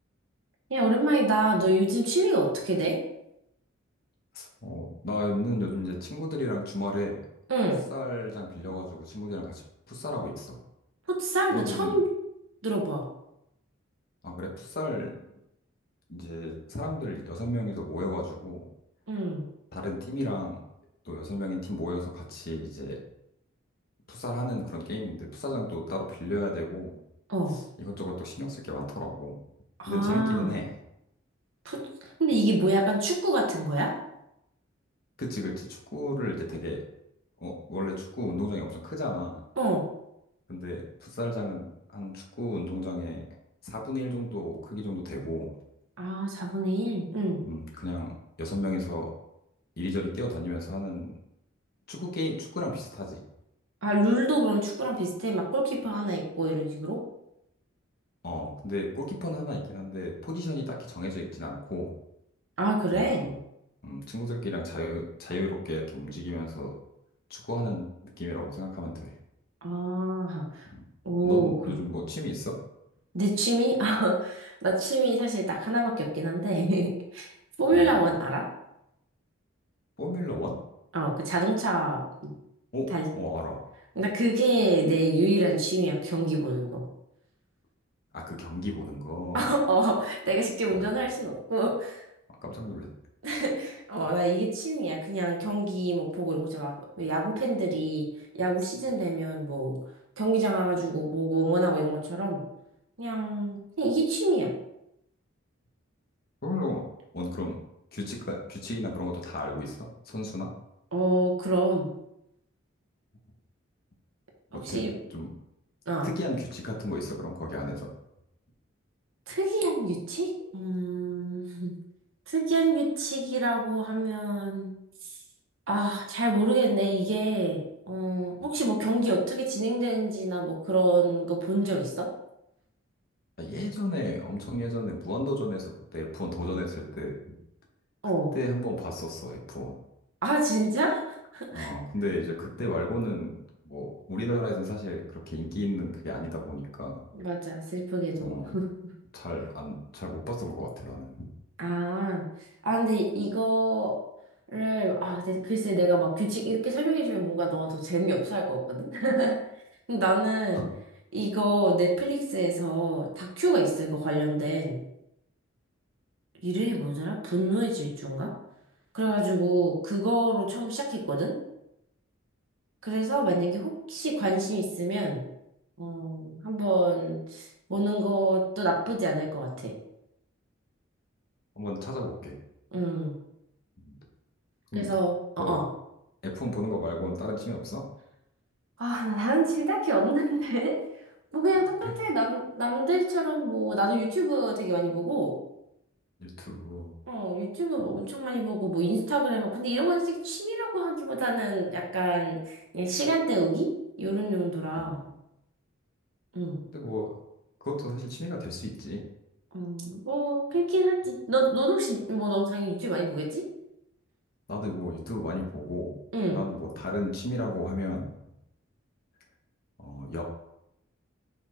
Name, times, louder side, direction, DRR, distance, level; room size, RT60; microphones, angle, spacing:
voice 1, 0.7-2.9 7.5-7.8 11.1-12.0 12.6-13.0 19.1-19.5 27.3-27.6 29.8-30.6 31.6-31.8 32.2-33.9 39.6-39.9 46.0-47.4 53.8-57.0 62.6-63.4 69.6-70.7 71.0-71.5 73.1-77.3 77.6-78.4 80.9-82.3 82.9-83.1 83.9-86.8 89.3-92.0 93.2-98.0 98.3-99.8 100.2-102.4 103.0-104.5 110.9-112.0 114.5-115.0 115.9-116.1 119.3-121.7 122.3-124.7 125.7-132.1 138.0-138.3 140.2-141.0 141.3-141.7 147.1-148.6 151.6-152.2 152.6-153.9 154.5-159.4 159.9-160.6 161.1-164.8 166.4-168.3 168.9-171.3 172.8-175.2 175.8-179.7 182.7-183.1 184.7-185.6 188.8-190.8 191.3-195.3 197.1-203.7 204.0-205.1 206.3-206.6 209.5-213.4 216.1-216.4, right 2 dB, 85° right, 1 dB, 1.4 m, -27 dB
voice 2, 4.3-7.3 7.9-9.6 9.9-10.6 11.5-11.9 14.2-15.2 16.1-18.7 19.7-20.6 21.0-23.0 24.1-27.0 27.8-29.4 29.9-30.7 35.2-36.8 37.4-39.4 40.5-41.7 41.9-43.2 43.6-45.5 47.4-48.1 48.4-49.1 49.8-51.1 51.9-53.2 58.2-61.9 62.9-63.3 63.8-66.7 67.3-67.9 68.2-69.1 70.7-70.8 71.2-72.6 77.7-77.9 80.0-80.6 82.7-83.7 88.1-89.5 90.7-90.9 92.4-92.9 106.4-106.8 107.1-107.6 107.9-110.5 114.5-114.8 115.1-115.3 116.0-117.9 128.4-128.5 133.4-137.4 138.3-139.8 141.5-143.4 143.6-147.0 148.2-148.6 149.1-151.3 160.5-160.7 181.6-182.4 183.8-184.0 184.7-184.9 185.4-185.6 186.2-187.8 191.8-191.9 196.2-196.9 204.7-205.0 206.7-207.2 207.6-209.0 214.5-216.0 216.3-218.1 219.8-220.2, left 1 dB, 50° left, -1 dB, 1.3 m, -33 dB
5.4 x 4.5 x 4.4 m, 0.81 s
head